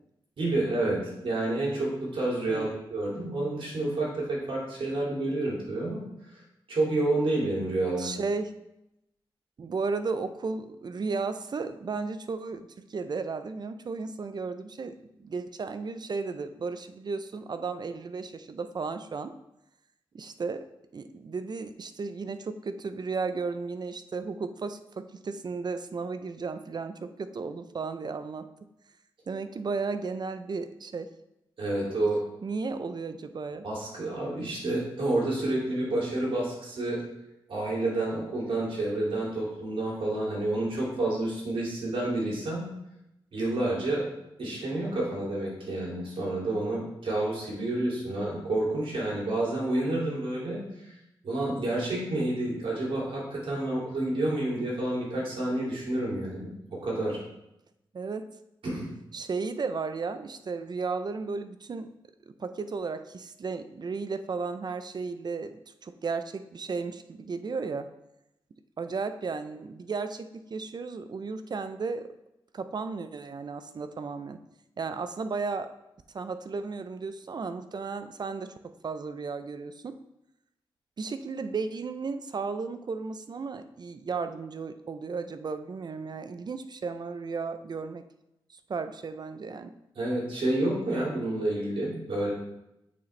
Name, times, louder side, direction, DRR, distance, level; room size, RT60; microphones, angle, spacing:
voice 1, 0.4-6.0 6.7-8.1 31.6-32.2 33.6-37.0 37.5-42.7 43.3-44.0 44.4-50.6 51.2-57.2 58.6-58.9 90.0-92.3, right 2 dB, 70° right, -4 dB, 2.4 m, -29 dB
voice 2, 8.0-8.5 9.6-14.9 15.2-19.3 20.1-20.6 20.9-28.5 29.3-31.1 32.4-33.6 57.9-58.2 59.1-61.9 62.4-65.5 65.8-67.9 68.8-72.1 72.5-74.4 74.8-75.7 76.1-78.5 78.8-80.0 81.0-88.0 88.5-89.7, right 4 dB, 50° right, 10 dB, 0.4 m, -34 dB
8.4 x 4.0 x 3.2 m, 0.87 s
cardioid pair, 60°, 9 cm